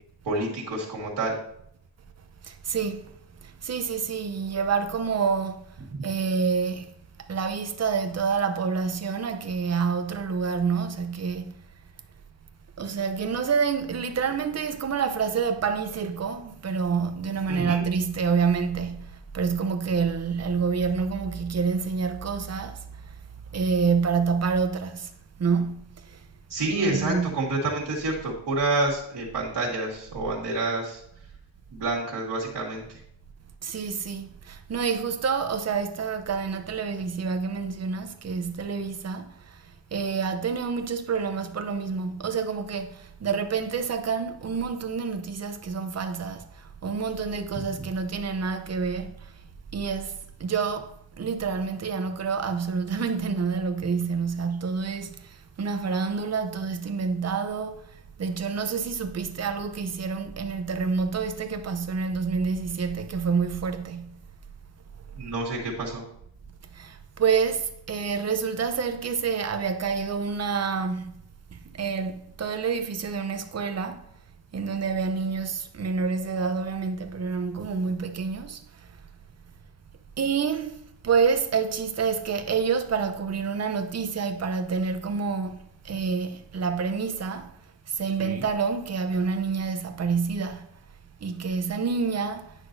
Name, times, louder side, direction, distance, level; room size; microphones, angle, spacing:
voice 1, 0.2-1.4 17.5-17.8 26.5-31.0 31.7-33.0 65.2-66.0 88.2-88.4, right 2 dB, 65° right, 2.1 m, -28 dB
voice 2, 2.4-3.1 3.4-5.6 6.0-6.9 7.3-11.5 12.8-22.8 23.5-25.1 25.4-26.2 26.7-27.4 33.6-39.6 39.9-49.3 49.7-57.8 58.2-64.2 66.7-71.1 71.5-74.0 74.5-78.6 80.2-80.8 81.0-87.5 87.9-90.7 91.2-92.5, right 5 dB, 35° right, 0.7 m, -28 dB
9.9 x 6.0 x 2.7 m
wide cardioid pair, 125°, 44 cm